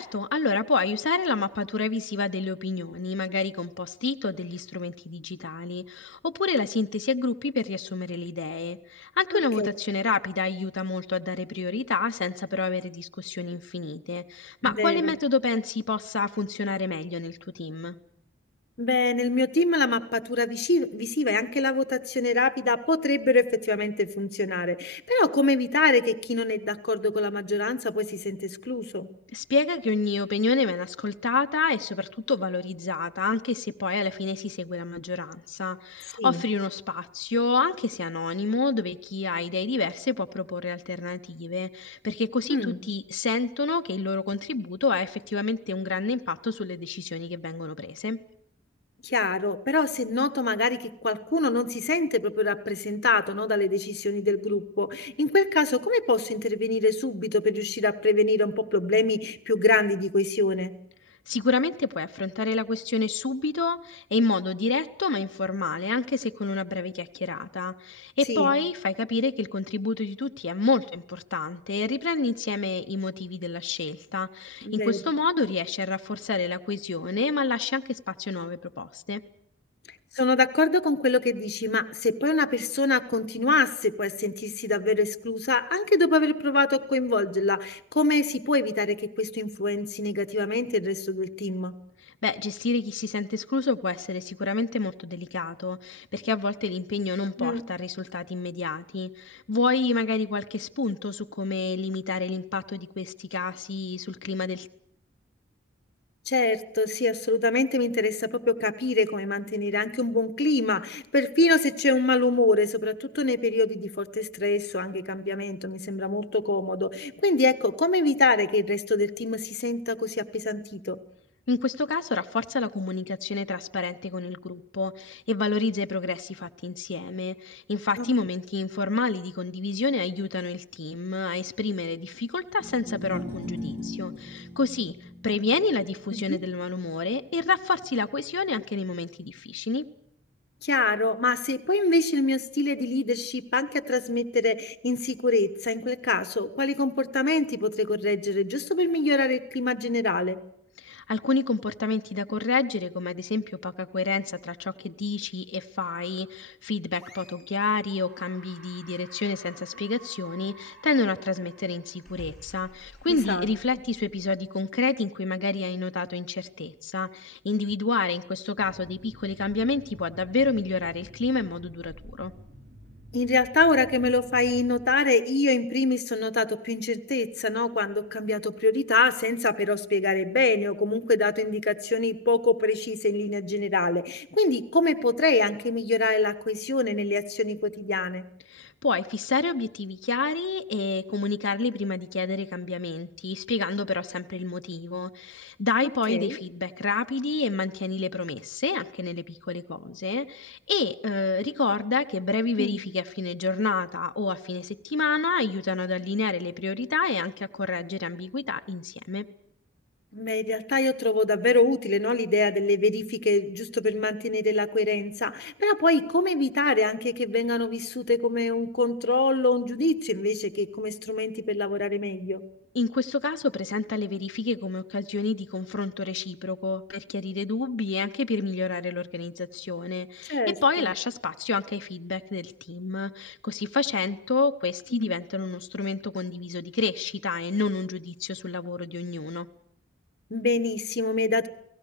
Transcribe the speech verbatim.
Certo, allora puoi usare la mappatura visiva delle opinioni, magari con post-it o degli strumenti digitali, oppure la sintesi a gruppi per riassumere le idee. Anche una Ok, votazione rapida aiuta molto a dare priorità senza però avere discussioni infinite. Ma quale bene. metodo pensi possa funzionare meglio nel tuo team? Beh, nel mio team la mappatura vici- visiva e anche la votazione rapida potrebbero effettivamente funzionare, però come evitare che chi non è d'accordo con la maggioranza poi si sente escluso? Spiega che ogni opinione viene ascoltata e soprattutto valorizzata, anche se poi alla fine si segue la maggioranza. Sì. Offri uno spazio, anche se anonimo, dove chi ha idee diverse può proporre alternative, perché così Mm. tutti sentono che il loro contributo ha effettivamente un grande impatto sulle decisioni che vengono prese. Chiaro, però se noto magari che qualcuno non si sente proprio rappresentato, no, dalle decisioni del gruppo, in quel caso come posso intervenire subito per riuscire a prevenire un po' problemi più grandi di coesione? Sicuramente puoi affrontare la questione subito e in modo diretto ma informale, anche se con una breve chiacchierata. E Sì, poi fai capire che il contributo di tutti è molto importante e riprendi insieme i motivi della scelta. In questo vero. modo riesci a rafforzare la coesione, ma lasci anche spazio a nuove proposte. Sono d'accordo con quello che dici, ma se poi una persona continuasse poi a sentirsi davvero esclusa, anche dopo aver provato a coinvolgerla, come si può evitare che questo influenzi negativamente il resto del team? Beh, gestire chi si sente escluso può essere sicuramente molto delicato, perché a volte l'impegno non porta a Mm. risultati immediati. Vuoi magari qualche spunto su come limitare l'impatto di questi casi sul clima del... Certo, sì, assolutamente mi interessa proprio capire come mantenere anche un buon clima, perfino se c'è un malumore, soprattutto nei periodi di forte stress o anche cambiamento, mi sembra molto comodo. Quindi ecco, come evitare che il resto del team si senta così appesantito? In questo caso rafforza la comunicazione trasparente con il gruppo e valorizza i progressi fatti insieme. Infatti i Ok. momenti informali di condivisione aiutano il team a esprimere difficoltà senza però alcun giudizio. Così previeni la diffusione Mhm. del malumore e rafforzi la coesione anche nei momenti difficili. Chiaro, ma se poi invece il mio stile di leadership anche a trasmettere insicurezza, in quel caso, quali comportamenti potrei correggere giusto per migliorare il clima generale? Alcuni comportamenti da correggere, come ad esempio poca coerenza tra ciò che dici e fai, feedback poco chiari o cambi di direzione senza spiegazioni, tendono a trasmettere insicurezza. Quindi Esatto. rifletti su episodi concreti in cui magari hai notato incertezza. Individuare in questo caso dei piccoli cambiamenti può davvero migliorare il clima in modo duraturo. In realtà ora che me lo fai notare, io in primis ho notato più incertezza, no? Quando ho cambiato priorità senza però spiegare bene o comunque dato indicazioni poco precise in linea generale. Quindi come potrei anche migliorare la coesione nelle azioni quotidiane? Puoi fissare obiettivi chiari e comunicarli prima di chiedere cambiamenti, spiegando però sempre il motivo. Dai Ok. poi dei feedback rapidi e mantieni le promesse, anche nelle piccole cose, e eh, ricorda che brevi Mm. verifiche a fine giornata o a fine settimana aiutano ad allineare le priorità e anche a correggere ambiguità insieme. Beh, in realtà io trovo davvero utile, no, l'idea delle verifiche giusto per mantenere la coerenza, però poi come evitare anche che vengano vissute come un controllo o un giudizio invece che come strumenti per lavorare meglio? In questo caso presenta le verifiche come occasioni di confronto reciproco per chiarire dubbi e anche per migliorare l'organizzazione e poi Certo. lascia spazio anche ai feedback del team. Così facendo, questi diventano uno strumento condiviso di crescita e non un giudizio sul lavoro di ognuno. Benissimo, mi hai dato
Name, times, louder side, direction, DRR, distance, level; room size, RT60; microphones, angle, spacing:
voice 1, 0.0-18.0 29.3-48.2 61.3-79.2 92.2-104.7 121.5-134.9 135.2-139.8 150.8-172.3 188.5-209.3 222.7-239.5, left 4 dB, 85° left, 6 dB, 0.8 m, -28 dB
voice 2, 14.6-15.1 18.8-29.1 36.2-36.4 42.5-42.8 49.0-50.8 51.0-60.7 68.3-68.5 74.6-75.0 80.1-91.7 97.4-97.6 106.3-121.0 128.0-128.1 136.1-136.4 140.6-150.4 163.1-163.5 173.1-188.2 196.1-196.4 202.6-202.8 210.1-222.4 230.3-230.9 234.9-235.1 240.3-241.5, left 3 dB, 55° left, 13 dB, 1.3 m, -25 dB
sound 1, 132.5-138.9, left 1 dB, 15° right, 4.5 m, -40 dB
sound 2, 155.8-156.4 157.0-157.6 157.9-164.3, right 1 dB, ahead, 5.8 m, -50 dB
Quercianella Jets, 168.6-174.9, equal, 40° right, 4.3 m, -48 dB
29.5 x 18.0 x 6.5 m, 0.73 s
head